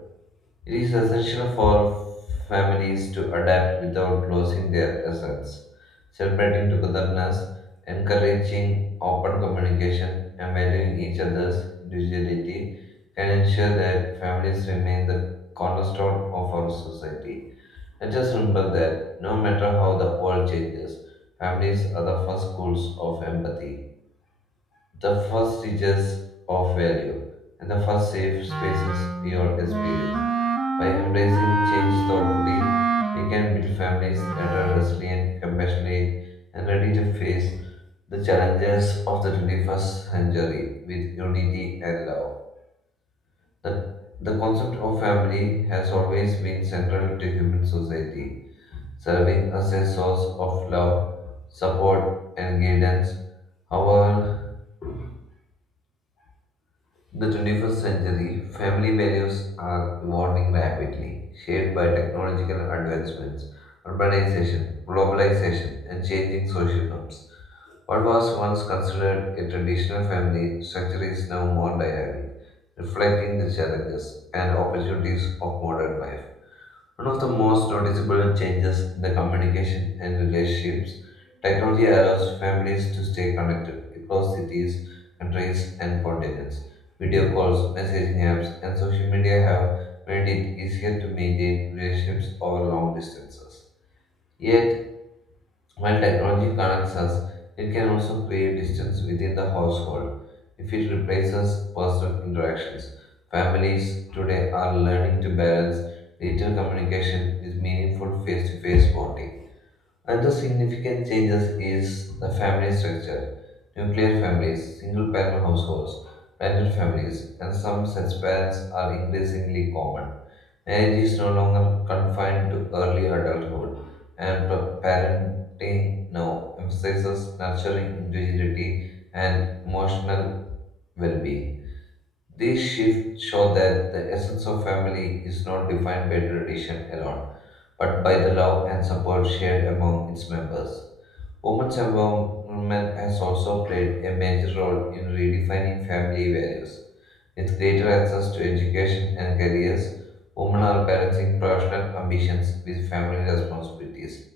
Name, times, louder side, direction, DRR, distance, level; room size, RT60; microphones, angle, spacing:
voice 1, 0.7-2.0 2.3-5.6 6.1-7.4 7.9-12.7 13.2-15.2 15.6-17.4 18.0-20.9 21.4-23.8 25.0-26.2 26.5-27.2 27.6-30.4 30.8-32.8 33.1-36.1 36.5-37.5 38.1-42.3 43.6-43.8 44.2-48.3 48.7-51.1 51.5-53.1 53.7-54.5 54.8-55.1 57.1-72.2 72.8-76.2 76.5-81.1 81.4-86.6 87.0-93.3 94.4-94.8 95.8-97.2 97.6-100.1 100.6-102.9 103.3-105.8 106.2-109.3 110.0-113.3 113.8-116.1 116.4-120.1 120.7-123.9 124.2-125.3 125.6-128.8 129.1-130.3 131.0-131.5 132.4-137.2 137.5-140.8 141.4-146.8 147.4-149.9 150.4-154.2, left 2 dB, 65° left, 1 dB, 0.7 m, -23 dB
Wind instrument woodwind instrument, 28.5-35.0, right 3 dB, 35° right, 0.3 m, -26 dB
4.4 x 2.1 x 2.4 m, 0.82 s
cardioid pair, 90°, 0 cm